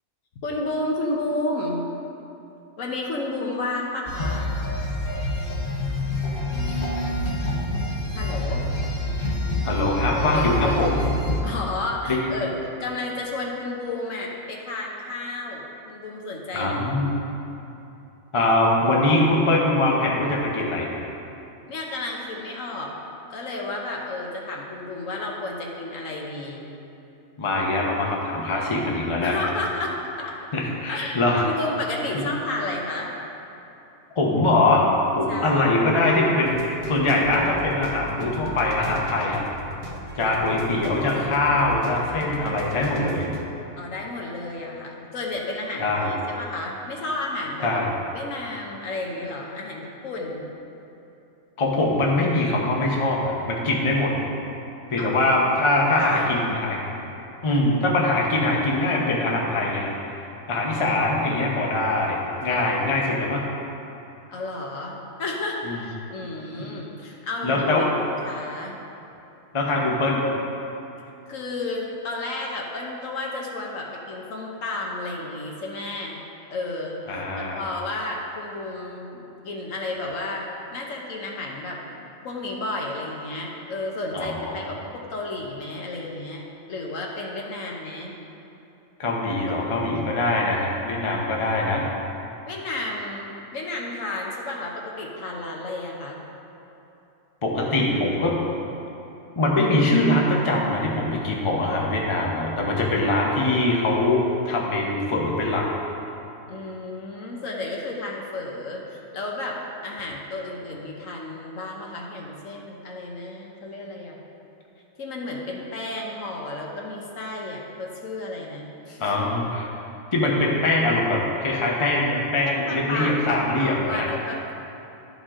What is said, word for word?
คุณบูมคุณบูมวันนี้คุณบูมว่างปะคะฮัลโหลฮัลโหลครับว่างอยู่ครับผมอ๋อได้ยินเออกำลังจะชวนคุณบูมอ่ะไปทานข้าวคุณบูมสนใจอ่ไหมาเอ่อวันนี้คุณเปิ้ลวางแผนว่าจะไปกินอะไรเนี่ยกำลังคิดไม่ออกก็เลยว่าแบบเออจะถามคุณบูมว่าเราควรจะกินอะไรดี มาอีกแล้วเรามาคำถามคลาสสิกกันอีกแล้วนะเราคุณบูมปกติชอบทานอะไรคะผมบอกผมใช่อะไรก็ได้ที่เป็นส่วนใหญ่นะจะเป็นอาหารมื้อทั่วไปอาหารไทยจะก๋วยเตี๋ยวจะข้าวจะเส้นอะไรได้หมดเลยอ๋อได้หมดเลยอะค่ะส่วนใหญ่เป็นอาหารไทยใช่ได้ไหมคะไม่ชอบอาหารแบบได้เวียดนามอะไรอย่างนี้เหรออาหารญี่ปุ่นของผมมันไม่มีคำว่าไม่ชอบอะมันกินได้หมดเพียงแต่ว่าถ้าถ้าหากินหาอืมถ้าปัญหากินหากินง่ายเป็นอาหารไทยไงอาหารอีสานอย่างเงี้ยพอได้ง่ายง่ายสุดเลยมั้งอ๋อเหรอ อืม อืมเอางี้แล้วแล้วค่ะแล้วทาง Google คือตอนแรกอะเปิ้ลก็ว่าจะชวนแบบไปกินส้มตำอะไรอย่างงี้ใช่ไหมเอออ่แต่พอาว่าคุณบูมกินอะไรแบบว่าน่าจะกินอาหารแบบพวกนี้บ่อยอะไรอย่างเงี้ยเออสนอ๋อใจกินอะไรแบบพวกเกาหลีไหมอะไรอย่างเงี้ยหรือว่าเป็นเวียดนามไหมเกาหลีเหรอเกาหลีก็ได้นะเวียดนามก็ได้นะเวียดนามเวียดนามทานใช่ป่ะคะปกติทานร้านอะไรอะคะปกติผมก็มันไม่มีชื่อร้านประจำนะที่ผมไปกินของอาหารเวียดนามนะแต่มันจะเป็นร้านที่เขาทำเมนูเฝอเป็นหลักอืมส่วนใหญ่ก็คือทานเฝอแล้วแบบอาหารตัวอื่นๆมีทานบ้างไหมคะอย่างเช่นอะไรนะเขาเรียกอะไรอะ ที่มันเหมือนเป็นแป้งห่อแล้วก็มีไส้อ่ะเขาชื่ออะไรนะอ๋อที่มันเป็นแป้งอารมณ์แบบคล้ายๆแป้งแป้งเรียบๆสามเหลี่ยมนะ วาโลกัส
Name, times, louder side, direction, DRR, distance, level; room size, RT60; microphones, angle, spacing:
voice 1, 0.4-1.8 2.8-4.5 8.1-8.6 10.2-10.9 11.4-17.1 21.7-23.0 23.3-26.7 29.2-30.3 30.9-33.1 35.3-35.8 40.2-41.1 43.8-47.8 48.1-50.5 55.0-55.4 55.9-56.6 62.4-62.9 64.3-67.8 68.2-68.8 71.3-76.2 76.5-81.8 82.2-88.2 89.4-89.5 89.9-90.0 92.4-96.2 106.5-114.2 115.0-119.1 122.5-124.4, left 2 dB, 70° left, -1 dB, 1.3 m, -32 dB
sound 1, 4.1-11.4, left 1 dB, 45° left, 1.1 m, -27 dB
voice 2, 9.6-11.0 12.1-12.3 16.5-17.2 18.3-20.9 27.4-29.4 30.5-31.5 32.1-32.2 34.1-34.9 35.2-36.5 36.9-39.4 40.1-43.3 45.8-46.1 47.6-47.9 51.6-54.1 54.9-56.8 57.4-59.9 60.5-63.4 65.7-65.8 67.4-67.9 69.5-70.2 77.1-77.6 84.1-84.7 89.0-91.8 97.4-98.4 99.4-105.9 119.0-119.7 120.1-124.1, left 2 dB, 25° left, -2 dB, 0.8 m, -22 dB
sound 2, 36.4-43.4, right 1 dB, 45° right, 0.8 m, -37 dB
11.5 x 5.3 x 3.7 m, 2.9 s
omnidirectional pair, 1.5 m